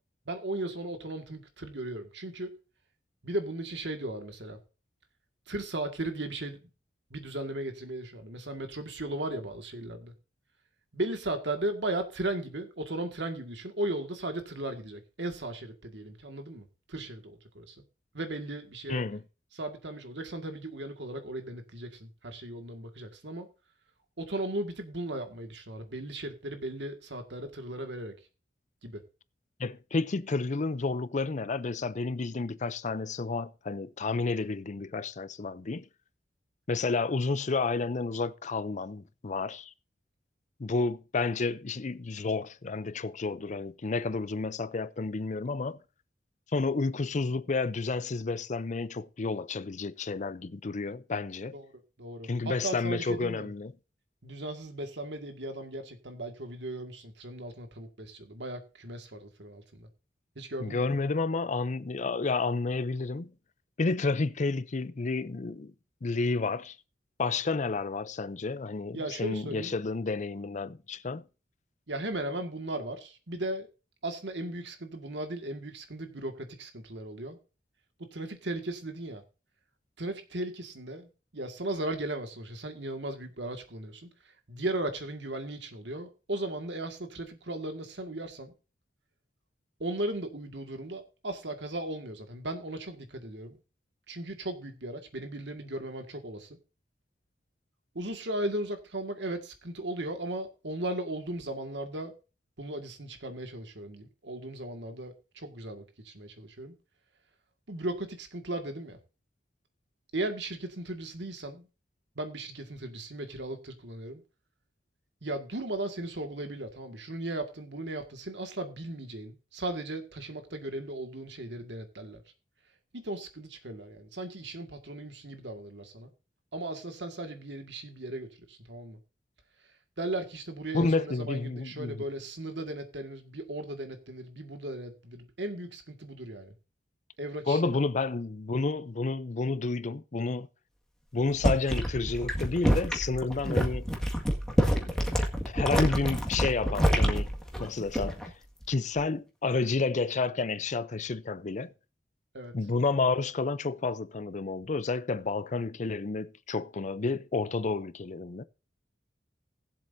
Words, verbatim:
Ben on yıl sonra otonom tır görüyorum. Çünkü bir de bunun için şey diyorlar mesela. Tır saatleri diye bir şey, bir düzenleme getirmeyi düşünüyorlar. Mesela metrobüs yolu var ya bazı şehirlerde. Belli saatlerde bayağı tren gibi, otonom tren gibi düşün. O yolda sadece tırlar gidecek. En sağ şeritte diyelim ki, anladın mı? Tır şeridi olacak orası. Ve belli bir şeye hmm. sabitlenmiş olacak. Sen tabii ki uyanık olarak orayı denetleyeceksin. Her şey yoluna mı bakacaksın ama otonomluğu bir tık bununla yapmayı düşünüyorlar. Belli şeritleri belli saatlerde tırlara vererek gibi. E peki tırcılığın zorlukları neler? Mesela benim bildiğim birkaç tanesi var. Hani tahmin edebildiğim birkaç tanesi var diyeyim. Mesela uzun süre ailenden uzak kalmam var. Bu bence zor. Hem de çok zordur. Yani ne kadar uzun mesafe yaptığını bilmiyorum ama sonra uykusuzluk veya düzensiz beslenmeye çok yol açabilecek şeyler gibi duruyor bence. Doğru, doğru. Çünkü Hatta beslenme çok şey önemli. Düzensiz beslenme diye bir adam gerçekten, belki o videoyu görmüşsün, tırın altında tavuk besliyordu. Bayağı kümes vardı tırın altında. Hiç görmedim. Görmedim ama an, ya anlayabilirim. Bir de trafik tehlikeliliği var. Başka neler var sence? Hani ya senin yaşadığın deneyiminden çıkan. Ya hemen hemen bunlar var. Bir de aslında en büyük sıkıntı bunlar değil, en büyük sıkıntı bürokratik sıkıntılar oluyor. Bu trafik tehlikesi dedin ya. Trafik tehlikesinde ya sana zarar gelemez sonuçta. Sen inanılmaz büyük bir araç kullanıyorsun. Diğer araçların güvenliği için oluyor. O zaman da aslında trafik kurallarına sen uyarsan, onların da uyduğu durumda asla kaza olmuyor zaten. Ben ona çok dikkat ediyorum. Çünkü çok büyük bir araç. Benim birilerini görmemem çok olası. Uzun süre aileden uzakta kalmak evet sıkıntı oluyor ama onlarla olduğum zamanlarda bunun acısını çıkarmaya çalışıyorum diyeyim. Olduğum zamanlarda çok güzel vakit geçirmeye çalışıyorum. Bu bürokratik sıkıntılar dedim ya. Eğer bir şirketin tırcısı değilsen, ben bir şirketin tırcısıyım ve kiralık tır kullanıyorum. Ya durmadan seni sorgulayabilirler, tamam mı? Şunu niye yaptın, bunu ne yaptın? Senin asla bilmeyeceğin, sadece taşımakta görevli olduğun şeyleri denetlerler. Bir ton sıkıntı çıkarırlar yani. Sanki işinin patronuymuşsun gibi davranırlar sana. Ama aslında sen sadece bir yere bir şeyi bir yere götürüyorsun, tamam mı? Derler ki işte buraya ne zaman girdin, şöyle böyle sınırda denetlenir, bir orada denetlenir, bir burada denetlenir. En büyük sıkıntı budur yani. Evrak Bu arada işi. bunu ben bunu bunu bunu duydum. Bunu bunu sadece hani tırcılıkta değil de sınırdan hani herhangi bir şey yapan, hani nasıl desem, kişisel aracıyla geçerken, eşya taşırken bile Evet. buna maruz kalan çok fazla tanıdığım oldu. Özellikle Balkan ülkelerinde çok buna, bir Orta Doğu ülkelerinde.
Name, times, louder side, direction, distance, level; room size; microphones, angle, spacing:
voice 1, 0.3-2.5 3.2-4.6 5.5-6.6 7.1-10.1 10.9-17.8 18.1-19.0 19.5-23.5 24.2-28.1 28.8-29.0 51.5-51.7 52.0-53.5 54.2-59.9 60.4-60.9 68.9-69.8 71.9-73.7 74.0-77.4 78.0-79.2 80.0-88.5 89.8-93.6 94.1-96.6 97.9-102.1 102.6-106.7 107.7-109.0 110.1-111.7 112.2-114.2 115.2-122.2 122.9-126.1 126.5-129.0 130.0-136.5 137.2-137.8 152.3-152.5, right 1 dB, 80° right, 1.9 m, -36 dB
voice 2, 18.9-19.2 29.6-35.9 36.7-39.7 40.6-45.8 46.5-51.6 52.3-53.7 60.6-63.3 63.8-65.7 66.0-66.8 67.2-71.3 130.7-132.0 137.5-140.5 141.1-143.8 144.6-144.9 145.5-147.3 147.6-148.2 148.7-151.7 152.5-158.4, left 3 dB, 45° left, 0.5 m, -30 dB
sound 1, 141.2-148.3 148.6-149.0, equal, 5° left, 1.8 m, -27 dB
20.0 x 7.6 x 2.7 m
head